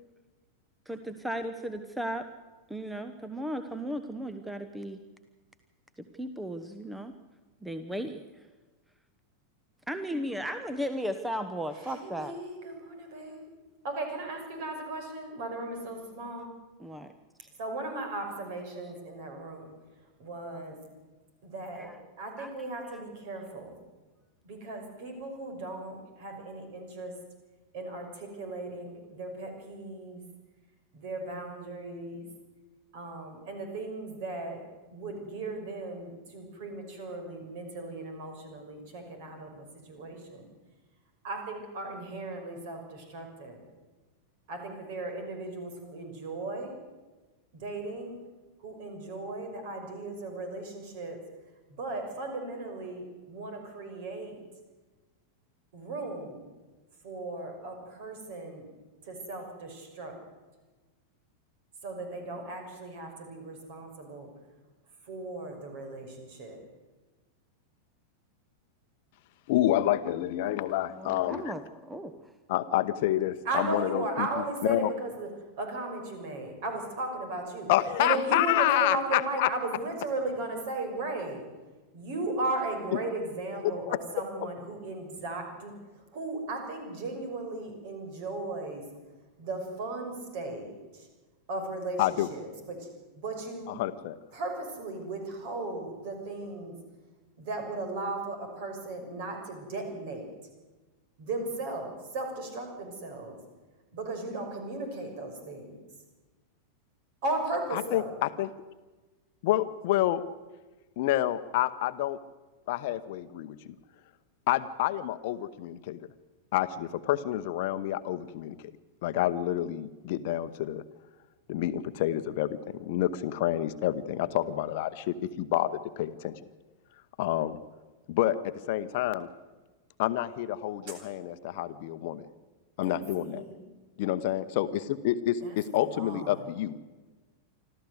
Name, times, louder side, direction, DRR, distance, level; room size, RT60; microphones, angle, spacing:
voice 1, 0.9-2.2 2.7-5.0 6.2-7.1 7.6-8.2 9.9-12.3 16.4-16.5 16.8-17.1 21.7-22.1 22.4-23.0 71.0-72.2, equal, 5° right, 9 dB, 1.1 m, -36 dB
voice 2, 11.9-13.4 13.8-16.5 17.6-19.7 20.2-20.8 21.4-21.9 22.2-23.7 24.4-27.1 27.7-30.2 30.9-32.3 32.9-34.6 34.9-40.5 41.2-43.6 44.5-46.8 47.5-48.2 48.6-51.2 51.8-54.4 55.7-56.4 57.0-58.7 59.1-60.2 61.8-64.3 65.1-66.6 73.4-75.3 75.6-77.7 78.0-81.4 81.9-85.7 86.1-88.8 89.4-91.1 91.5-92.8 93.2-93.8 94.3-96.8 97.4-100.3 101.2-103.4 103.9-105.8 107.2-108.1 130.9-131.0 132.8-133.6 135.4-135.6 135.8-136.4, right 2 dB, 50° right, 5 dB, 5.9 m, -36 dB
voice 3, 69.5-71.5 72.5-74.9 77.7-79.5 83.6-84.0 92.0-92.3 93.7-94.1 107.7-108.5 109.4-110.2 111.0-112.2 112.7-113.7 114.5-116.0 116.5-118.6 119.0-120.8 121.5-126.4 127.2-127.6 128.1-129.3 130.0-132.2 132.8-133.4 134.0-136.7, left 13 dB, 50° left, 13 dB, 0.9 m, -28 dB
25.5 x 14.5 x 8.0 m, 1.2 s
figure-of-eight pair, 90°, 0 cm